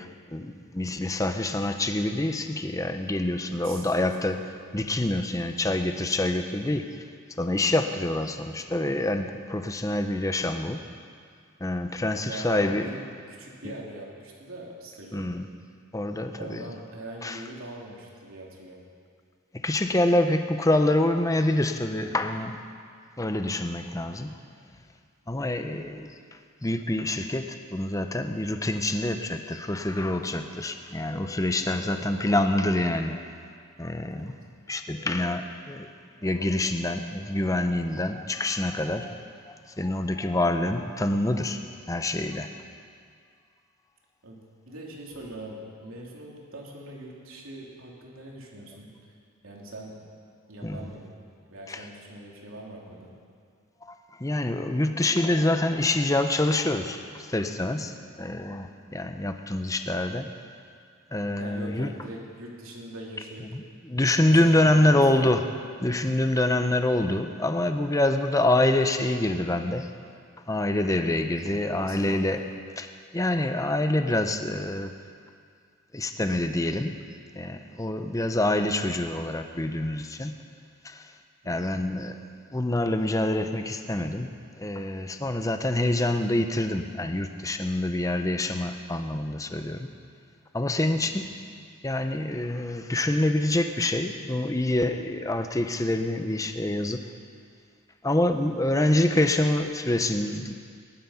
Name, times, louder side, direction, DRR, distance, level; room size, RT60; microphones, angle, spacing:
voice 1, 0.0-6.9 7.4-10.8 11.6-12.9 13.6-13.7 15.1-15.5 15.9-16.6 17.2-17.4 19.5-22.6 23.2-24.3 25.3-26.1 26.6-33.2 33.8-34.3 34.7-35.9 36.2-39.1 39.8-41.6 41.9-42.5 50.6-50.9 51.7-51.9 53.8-60.3 61.1-61.9 63.5-65.5 65.8-69.9 70.5-72.4 72.8-74.9 75.9-77.0 77.3-80.3 80.8-81.1 81.5-82.2 82.5-84.3 84.6-89.9 90.5-91.3 91.8-97.0 98.0-100.5, left 1 dB, 15° left, 7 dB, 0.7 m, -26 dB
voice 2, 3.5-3.9 12.3-15.3 16.3-18.9 31.7-32.3 34.2-34.4 44.2-48.9 49.4-50.0 50.5-51.2 51.5-53.1 61.3-63.5 64.3-65.3 71.4-72.6 81.4-81.7 90.9-91.3, right 1 dB, 80° right, -2 dB, 3.0 m, -42 dB
19.5 x 12.0 x 5.6 m, 2.2 s
head